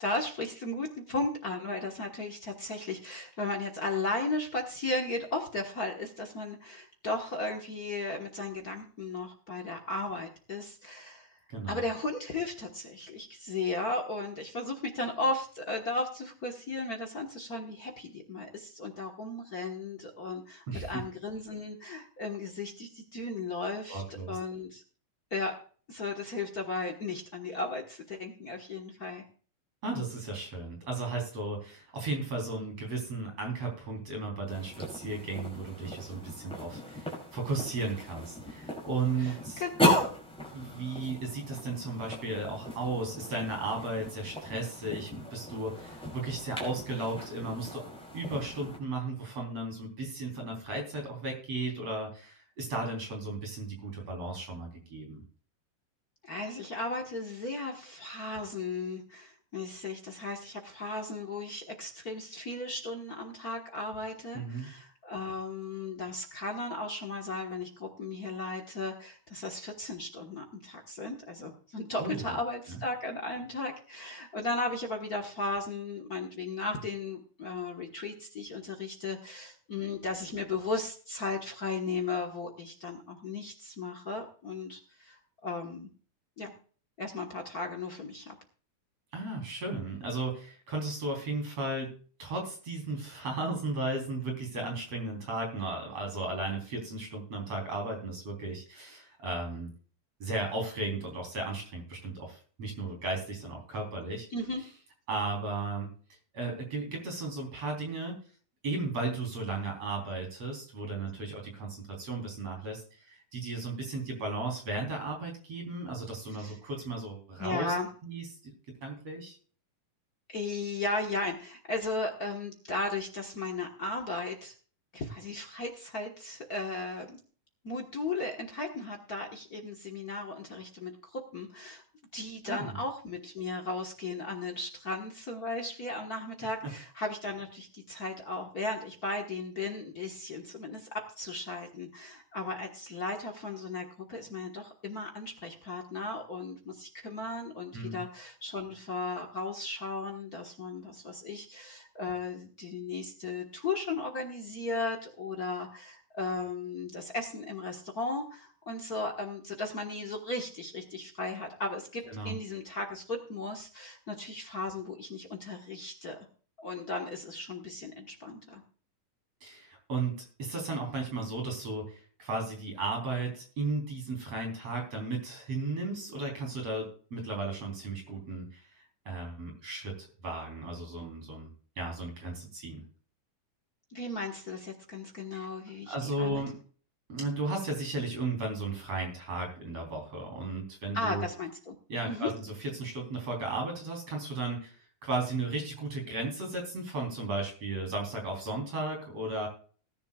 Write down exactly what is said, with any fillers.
Da sprichst du 'n guten Punkt an, weil das natürlich tatsächlich, wenn man jetzt alleine spazieren geht, oft der Fall ist, dass man doch irgendwie mit seinen Gedanken noch bei der Arbeit ist. Aber Genau. der Hund hilft tatsächlich sehr und ich versuche mich dann oft, äh, darauf zu fokussieren, mir das anzuschauen, wie happy die immer ist und da rumrennt und mit einem Grinsen im Gesicht durch die Dünen läuft Wortlos. und ja, so, das hilft dabei, nicht an die Arbeit zu denken, auf jeden Fall. Ah, das ist ja schön. Also, hast du auf jeden Fall so 'n gewissen Ankerpunkt immer bei deinen Spaziergängen, wo du dich so 'n bisschen drauf fokussieren kannst. Und Genau. wie sieht das denn zum Beispiel auch aus? Ist deine Arbeit sehr stressig? Bist du wirklich sehr ausgelaugt immer? Musst du Überstunden machen, wovon dann so 'n bisschen von der Freizeit auch weggeht? Oder ist da denn schon so 'n bisschen die gute Balance schon mal gegeben? Also, ich arbeite sehr phasenmäßig. Das heißt, ich habe Phasen, wo ich extremst viele Stunden am Tag arbeite. Mhm. Ähm, das kann dann auch schon mal sein, wenn ich Gruppen hier leite, dass das vierzehn Stunden am Tag sind, also so 'n doppelter Oh, okay. Arbeitstag an einem Tag. Und dann habe ich aber wieder Phasen, meinetwegen nach den, äh, Retreats, die ich unterrichte, hm, dass ich mir bewusst Zeit freinehme, wo ich dann auch nichts mache und, ähm, ja, erst mal 'n paar Tage nur für mich habe. Ah, schön. Also, konntest du auf jeden Fall trotz diesen phasenweisen, wirklich sehr anstrengenden Tagen a also, alleine vierzehn Stunden am Tag arbeiten ist wirklich, ähm, sehr aufregend und auch sehr anstrengend, bestimmt auch nicht nur geistig, sondern auch körperlich. Mhm. Aber, äh, gi gibt es denn so 'n paar Dinge, eben weil du so lange arbeitest, wo dann natürlich auch die Konzentration 'n bisschen nachlässt, die dir so 'n bisschen die Balance während der Arbeit geben? Also, dass du mal so kurz mal so Ja. rausziehst gedanklich? Ja, jein. Also, ähm, dadurch, dass meine Arbeit quasi Freizeit äh, Module enthalten hat, da ich eben Seminare unterrichte mit Gruppen, die dann Ah. auch mit mir rausgehen an den Strand zum Beispiel am Nachmittag, habe ich dann natürlich die Zeit auch, während ich bei denen bin, 'n bisschen zumindest abzuschalten. Aber als Leiter von so 'ner Gruppe ist man ja doch immer Ansprechpartner und muss sich kümmern und wieder Mhm. schon vorausschauen, dass man, was weiß ich, äh, die nächste Tour schon organisiert oder, ähm, das Essen im Restaurant und so, ähm, sodass man nie so richtig, richtig frei hat. Aber es gibt in Genau. diesem Tagesrhythmus natürlich Phasen, wo ich nicht unterrichte und dann ist es schon 'n bisschen entspannter. Und ist das dann auch manchmal so, dass du quasi die Arbeit in diesen freien Tag da mit hinnimmst oder kannst du da mittlerweile schon 'n ziemlich guten, ähm, Schritt wagen, also so 'n so 'n ja, so 'ne Grenze ziehen? Wie meinst du das jetzt ganz genau, wie ich die Also, Arbeit du hast ja sicherlich irgendwann so 'n freien Tag in der Woche und wenn Ah, du, das meinst du. ja, Mhm. quasi so vierzehn Stunden davor gearbeitet hast, kannst du dann quasi 'ne richtig gute Grenze setzen von zum Beispiel Samstag auf Sonntag oder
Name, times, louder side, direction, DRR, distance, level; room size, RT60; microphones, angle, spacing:
voice 1, 0.0-11.4 11.7-24.8 25.3-25.6 25.9-29.2 39.2-40.0 56.2-85.9 86.4-86.5 87.0-88.3 104.3-104.6 116.4-116.6 117.4-117.9 120.3-124.5 124.9-127.2 127.6-131.8 132.1-140.9 141.2-166.2 166.6-168.6 183.9-186.4 190.9-191.7 192.1-192.3, left 3 dB, 50° left, 4 dB, 1.1 m, -36 dB
voice 2, 11.5-11.8 20.7-21.0 23.9-24.4 29.8-39.6 40.5-47.9 48.1-55.2 64.3-64.7 72.0-72.4 72.7-72.8 89.1-99.7 100.2-104.3 105.1-105.9 106.3-108.1 108.6-112.8 113.1-117.7 118.0-118.3 118.7-119.4 132.5-132.8 136.4-136.5 147.7-148.0 162.1-162.3 169.4-181.5 181.8-182.8 185.9-186.6 187.1-191.2 191.9-199.5, right 2 dB, 50° right, 2 dB, 4.7 m, -35 dB
sound 1, 34.5-48.8, left 1 dB, ahead, 5.7 m, -36 dB
19.5 x 10.5 x 2.4 m, 0.42 s
omnidirectional pair, 3.8 m